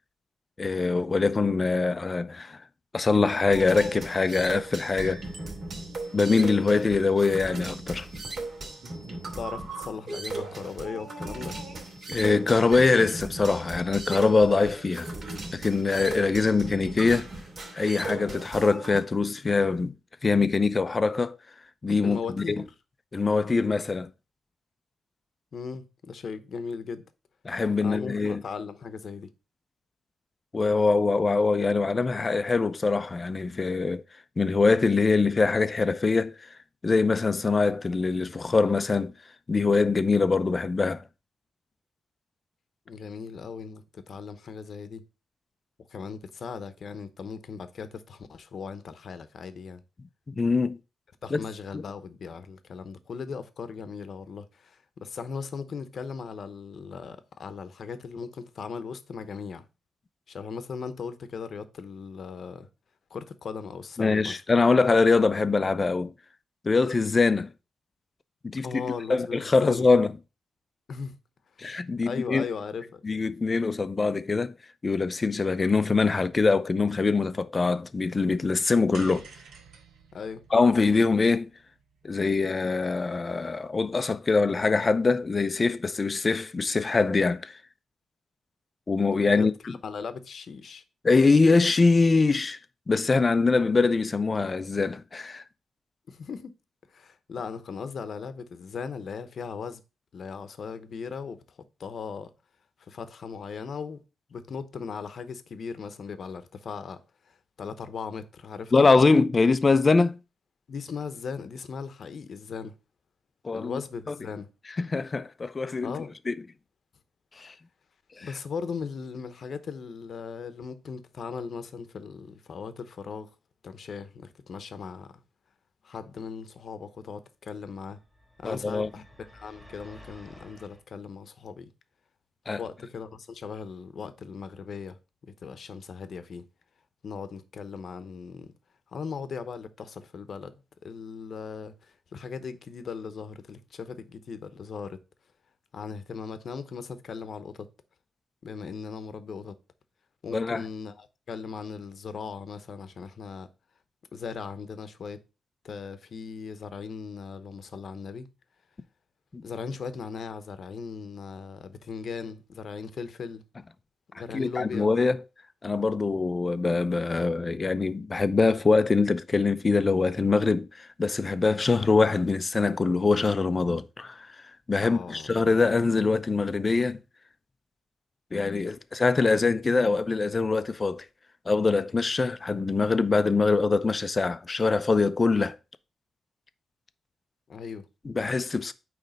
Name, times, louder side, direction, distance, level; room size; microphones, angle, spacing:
voice 1, 0.6-2.6 2.9-5.2 6.1-8.1 12.1-15.1 15.5-17.3 17.7-19.9 20.2-21.4 21.8-22.2 22.5-22.6 23.1-24.1 27.4-28.4 30.5-34.0 34.4-36.4 36.8-39.1 39.5-41.0 50.3-50.8 51.3-51.4 51.7-51.8 64.0-66.1 66.6-67.5 68.4-68.8 69.1-70.1 71.6-72.5 73.0-74.5 74.8-79.3 80.5-81.5 82.0-87.6 88.9-89.8 91.0-92.6 92.9-95.4 108.7-110.2 113.4-113.8 114.8-115.9 116.3-116.4 117.4-117.5 118.2-118.3 128.4-128.9 132.5-132.6 150.3-150.6 159.3-159.4 164.3-165.2 165.6-174.3 174.7-177.0 178.3-181.0 181.5-185.6 188.0-188.7, left 4 dB, 30° left, 0.5 m, -23 dB
sound 1, 3.5-19.0, right 2 dB, 50° right, 2.7 m, -37 dB
voice 2, 9.3-11.6 22.0-22.6 25.5-27.1 27.8-29.3 42.9-45.1 45.9-49.8 51.2-59.7 60.3-62.7 63.1-64.4 68.6-69.8 70.9-71.2 71.6-71.7 72.0-73.0 80.1-80.4 89.4-90.8 96.1-96.5 96.9-99.8 100.1-102.3 102.8-104.0 104.3-108.9 110.7-112.8 113.5-114.5 115.8-116.1 117.4-117.5 118.2-123.3 123.6-125.2 125.8-128.0 128.4-129.0 129.3-131.7 132.6-135.0 135.4-136.4 137.0-138.5 138.9-140.5 140.8-145.0 145.7-147.7 148.4-149.6 150.2-153.5 154.1-155.2 155.6-158.3 159.4-163.4 164.1-164.9 174.8-175.3 187.5-187.9, left 5 dB, 60° left, 0.9 m, -38 dB
sound 2, 78.9-83.3, right 5 dB, 85° right, 1.2 m, -51 dB
sound 3, 128.0-130.8, left 1 dB, 5° right, 1.9 m, -52 dB
9.1 x 3.3 x 5.2 m
cardioid pair, 115°, 0 cm